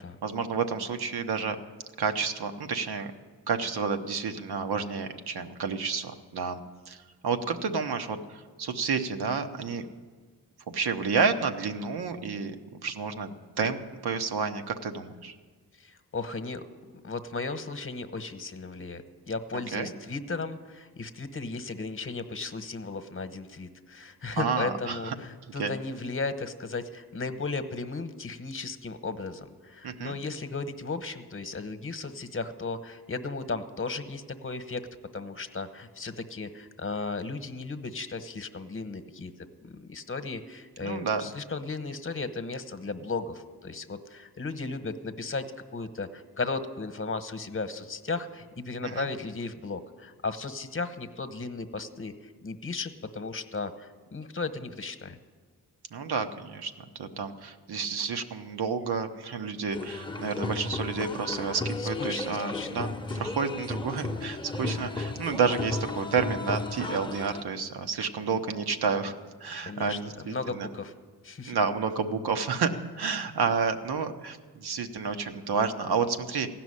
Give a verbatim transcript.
Возможно, в этом случае даже качество, ну, точнее, качество да, действительно важнее, чем количество, да. А вот как ты думаешь, вот соцсети, да, они вообще влияют на длину и, возможно, темп повествования, как ты думаешь? Ох, они вот в моем случае они очень сильно влияют. Я пользуюсь Окей. "Твиттером", и в "Твиттере" есть ограничение по числу символов на один твит. А, Поэтому тут окей. они влияют, так сказать, наиболее прямым техническим образом. Но Мгм. если говорить в общем, то есть о других соцсетях, то я думаю, там тоже есть такой эффект, потому что все-таки люди не любят читать слишком длинные какие-то м, истории. Ну Э, да. Слишком длинные истории это место для блогов. То есть вот люди любят написать какую-то короткую информацию у себя в соцсетях и Мгм. перенаправить людей в блог. А в соцсетях никто длинные посты не пишет, потому что никто это не прочитает. Ну да, конечно. Это там, если слишком долго люди, наверное, большинство людей просто скипают, то есть, Скучно, а, скучно. да, проходит на другое, скучно. Ну, даже есть такой термин, да, T L D R, то есть а, слишком долго не читаю. А, Конечно, да. Много действительно. букв. Да, много букв. А, ну, действительно, очень это важно. А вот смотри,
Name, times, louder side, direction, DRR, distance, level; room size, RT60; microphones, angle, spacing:
voice 1, 0.2-1.6 2.0-3.1 3.5-6.6 6.9-9.8 10.7-12.6 12.8-13.3 13.6-15.4 19.5-19.9 24.3-25.1 25.6-25.7 29.8-30.1 40.8-41.2 48.8-49.1 55.9-56.7 57.0-69.1 69.4-70.7 71.5-76.5, right 5 dB, 75° right, 7 dB, 1.1 m, -30 dB
voice 2, 15.8-16.6 17.0-34.8 35.1-39.3 39.6-45.5 45.7-52.1 52.4-55.2 61.6-62.8 63.1-63.2 69.6-70.9 71.2-71.6, left 3 dB, 30° left, 10 dB, 1.1 m, -35 dB
sound 1, 59.7-67.4, left 2 dB, 10° left, 0.9 m, -34 dB
15.5 x 6.0 x 9.8 m, 1.5 s
cardioid pair, 55°, 39 cm